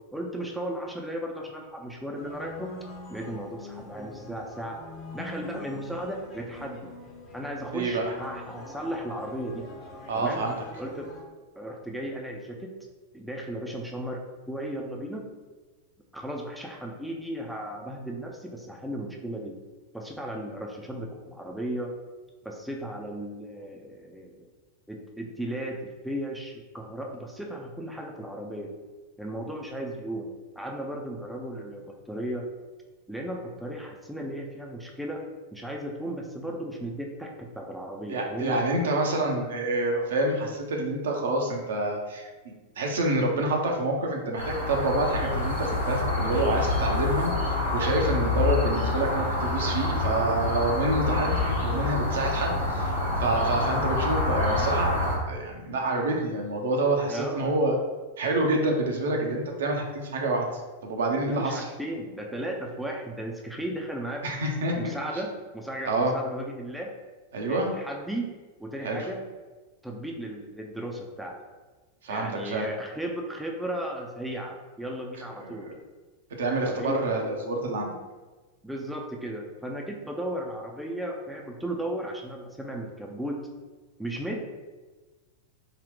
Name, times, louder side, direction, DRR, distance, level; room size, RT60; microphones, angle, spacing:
voice 1, 0.1-2.8 3.1-4.8 5.1-6.9 7.3-9.7 10.1-10.4 10.8-11.1 11.6-12.7 13.1-15.3 16.1-19.6 19.9-21.9 22.4-24.5 24.9-28.7 29.2-30.3 30.6-32.5 33.1-35.2 35.5-38.6 57.1-57.6 61.3-64.2 64.8-66.9 67.5-68.3 68.6-69.2 69.8-71.4 72.1-75.7 76.7-77.0 78.6-83.4 84.0-84.4, right 1 dB, ahead, 0 dB, 0.4 m, -35 dB
sound 1, 2.1-11.2, left 2 dB, 30° left, 0.8 m, -44 dB
voice 2, 7.7-8.1 10.1-10.5 38.1-52.9 53.2-57.7 58.2-60.5 60.8-61.7 64.2-64.9 65.8-66.1 67.3-67.7 68.8-69.0 72.0-72.7 75.4-75.7 76.4-77.9, right 2 dB, 60° right, 1 dB, 0.6 m, -27 dB
sound 2, 44.4-55.2, left 2 dB, 80° left, 1.0 m, -27 dB
3.7 x 2.2 x 3.6 m, 1.3 s
figure-of-eight pair, 90°, 0 cm